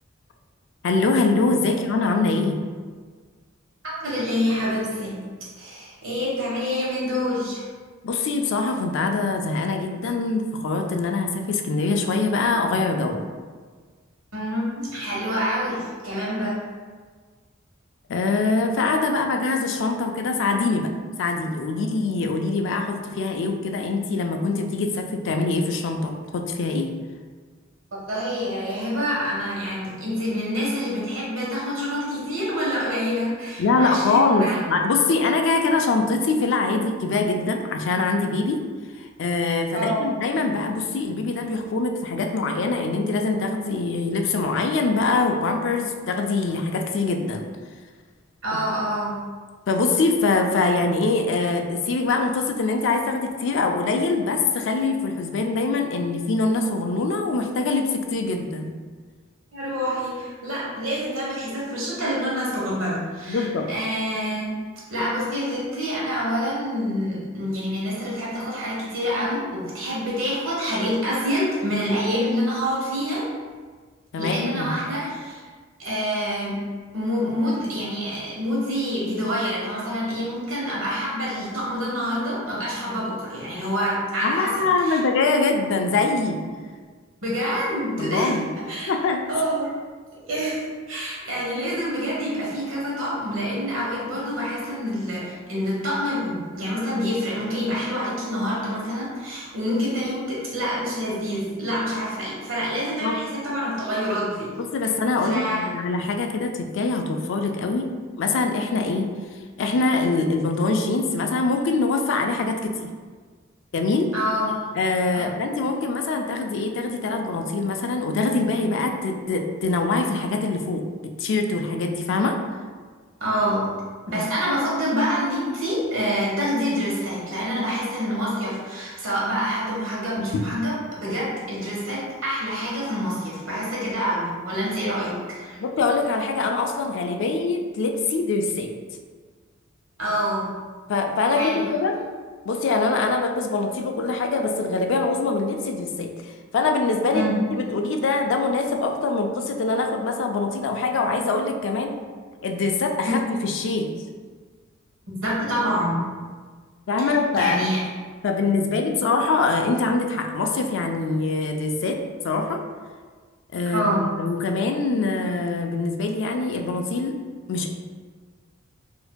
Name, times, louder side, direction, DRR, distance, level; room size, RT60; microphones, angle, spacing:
voice 1, 0.8-2.6 8.0-13.2 18.1-20.9 21.2-26.9 33.6-38.6 39.2-47.4 49.7-58.7 63.3-63.7 74.1-74.8 84.2-86.4 88.0-88.5 88.9-89.2 103.0-103.2 104.6-107.9 108.2-109.1 109.6-112.9 113.7-114.1 114.8-120.8 121.2-122.4 130.3-130.5 135.6-138.7 140.9-141.9 142.5-151.9 152.4-154.0 156.9-157.7 158.2-162.0 162.2-162.6 163.5-167.1 167.5-167.7, left 3 dB, 65° left, 4 dB, 0.4 m, -23 dB
voice 2, 3.8-5.2 5.6-7.6 14.3-16.6 27.9-34.6 39.7-40.0 48.4-49.2 59.5-64.6 64.9-73.3 74.2-75.4 75.8-76.6 76.9-85.0 87.2-88.4 88.7-88.9 89.3-89.7 90.1-104.5 105.2-105.7 114.1-114.6 115.2-115.3 123.2-123.7 124.1-135.6 140.0-140.5 141.3-141.7 147.1-147.4 153.0-153.2 155.0-156.0 157.0-157.8 163.7-164.1, equal, 85° right, -5 dB, 1.1 m, -27 dB
4.4 x 2.6 x 2.2 m, 1.5 s
head